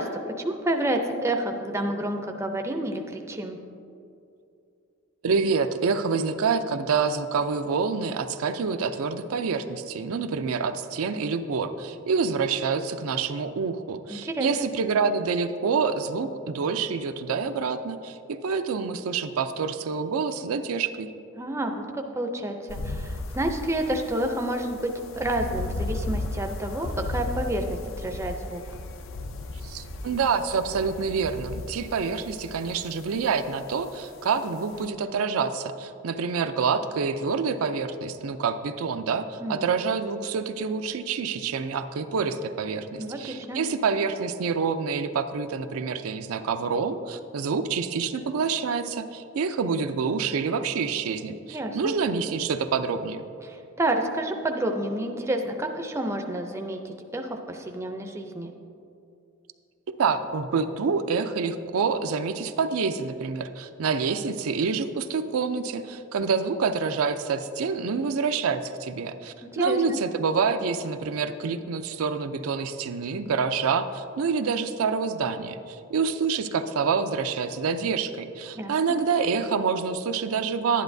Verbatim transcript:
Почему появляется эхо, когда мы громко говорим или кричим? Привет! Эхо возникает, когда звуковые волны отскакивают от твердых поверхностей, ну, например, от стен или гор, и возвращаются к нашему уху. Если Интересно. преграда далеко, звук дольше идет туда и обратно, и поэтому мы слышим повтор своего голоса с задержкой. А, вот как получается. Значит ли это, что эхо может быть разным в зависимости от того, какая поверхность отражает звук? Да, все абсолютно верно. Тип поверхности, конечно же, влияет на то, как звук будет отражаться. Например, гладкая и твердая поверхность, ну как бетон, да, М, отражают звук все-таки лучше и чище, чем мягкая и пористая поверхность. Логично. Если поверхность неровная или покрыта, например, я не знаю, ковром, звук частично поглощается, и эхо будет глуше или вообще исчезнет. Ясно. Нужно объяснить что-то подробнее? Да, расскажи подробнее. Мне интересно, как еще можно заметить эхо в повседневной жизни? Итак, в быту эхо легко заметить в подъезде, например, на лестнице или же в пустой комнате, когда звук отражается от стен, ну и возвращается к тебе. На улице Интересно. это бывает, если, например, кликнуть в сторону бетонной стены, гаража, ну или даже старого здания, и услышать, как слова возвращаются с задержкой. А Ясно. иногда эхо можно услышать даже в ванной,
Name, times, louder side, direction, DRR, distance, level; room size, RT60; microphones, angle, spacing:
voice 1, 0.0-3.6 14.1-14.7 21.4-24.9 25.2-28.6 39.4-39.7 43.0-43.6 51.5-51.9 53.4-58.5 69.5-70.0 78.5-78.7, right 1 dB, 10° right, 3 dB, 0.5 m, -29 dB
voice 2, 5.2-21.1 29.6-53.2 60.0-80.8, right 5 dB, 75° right, 9 dB, 0.4 m, -27 dB
sound 1, 22.7-34.9, left 2 dB, 60° left, 0.5 m, -36 dB
11.0 x 10.0 x 2.6 m, 2.7 s
head